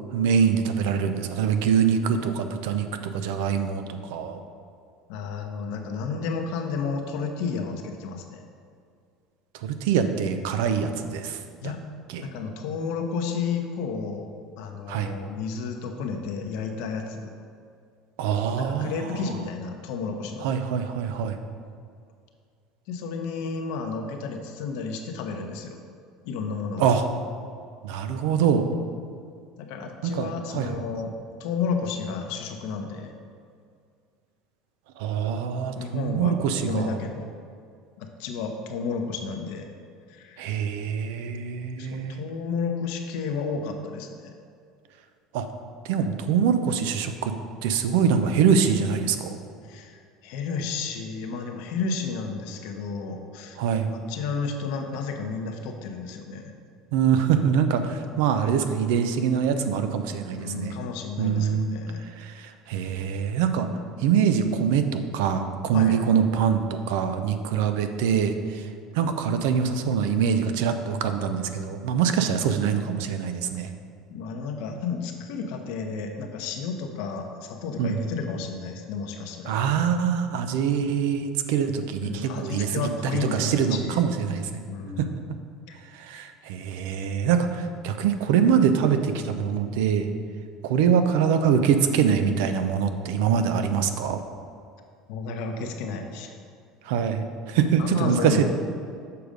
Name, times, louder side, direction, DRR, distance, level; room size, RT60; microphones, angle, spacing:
voice 1, 0.1-4.4 9.6-11.4 12.1-12.2 14.9-15.1 18.2-19.3 20.4-21.4 26.8-27.0 27.8-28.6 30.0-30.8 35.0-37.0 40.4-42.2 45.3-45.5 45.8-47.3 47.6-49.4 53.6-53.9 56.9-60.7 61.2-61.7 62.2-63.7 64.0-68.6 68.9-73.7 77.8-78.1 79.5-82.8 83.3-84.5 85.0-85.1 85.9-90.1 90.6-94.2 96.8-98.4, right 7 dB, 80° right, 8 dB, 0.6 m, -24 dB
voice 2, 5.1-8.4 11.6-11.8 12.2-14.3 14.6-17.3 18.6-20.5 22.9-25.8 26.2-26.9 29.6-31.1 31.4-33.1 35.8-37.3 38.0-39.7 40.1-40.6 41.8-44.3 49.7-53.6 53.9-56.4 60.3-62.0 65.7-66.0 74.1-79.5 82.0-84.0 84.7-85.2 85.7-85.8 95.1-96.3 97.8-98.4, left 5 dB, 75° left, 4 dB, 0.9 m, -32 dB
6.9 x 4.8 x 5.1 m, 2.3 s
supercardioid pair, 115°, 0 cm